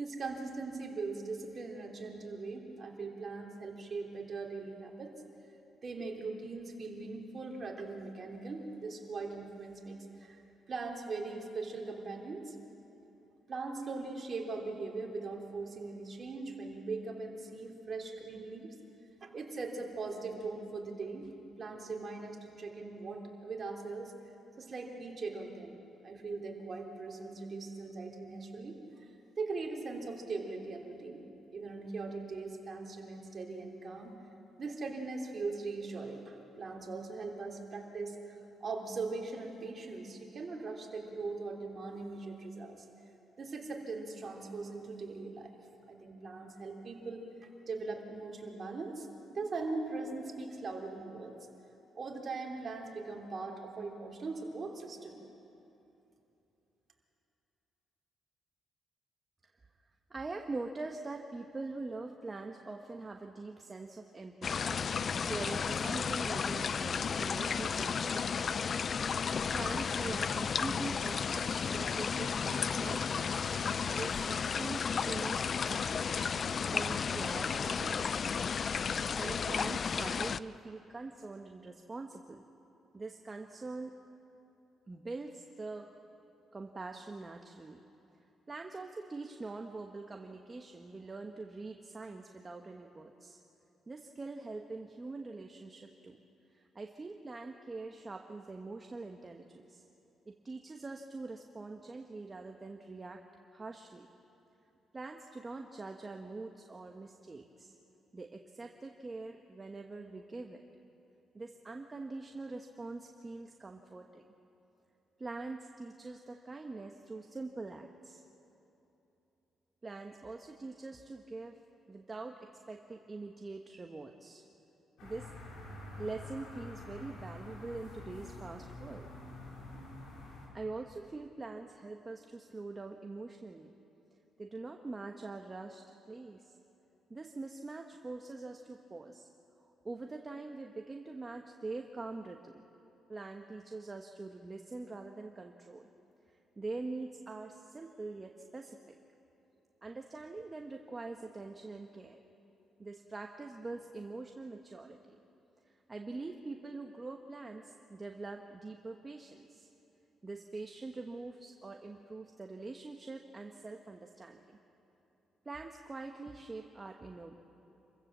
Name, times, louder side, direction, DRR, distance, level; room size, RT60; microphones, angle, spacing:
voice 1, 0.0-5.2 5.8-10.4 10.7-12.5 13.5-18.8 19.2-21.3 21.6-25.8 26.0-29.1 29.4-31.3 31.5-34.1 34.6-42.9 43.4-45.5 45.9-47.2 47.7-51.4 51.9-55.2, right 3 dB, 40° right, 1 dB, 3.3 m, -40 dB
voice 2, 60.1-64.7 65.3-68.5 69.5-73.3 73.9-75.8 76.3-78.3 79.2-82.4 82.9-83.9 84.9-85.9 86.5-87.8 88.5-93.4 93.9-96.2 96.5-99.8 100.3-103.2 103.5-104.1 104.9-107.7 108.1-110.6 111.3-114.3 115.2-118.2 119.8-121.6 121.9-124.4 125.0-125.3 126.0-129.1 130.5-133.7 134.4-136.5 137.1-139.3 139.8-142.6 143.1-145.9 146.6-148.9 149.8-152.2 152.8-155.2 155.7-159.7 160.2-164.6 165.4-167.3, right 3 dB, 25° right, 3 dB, 1.2 m, -44 dB
sound 1, 64.4-80.4, left 6 dB, 45° left, 0.4 m, -33 dB
sound 2, 125.0-130.5, left 2 dB, 75° left, 5.6 m, -47 dB
26.5 x 15.5 x 7.4 m, 3.0 s
cardioid pair, 90°, 0 cm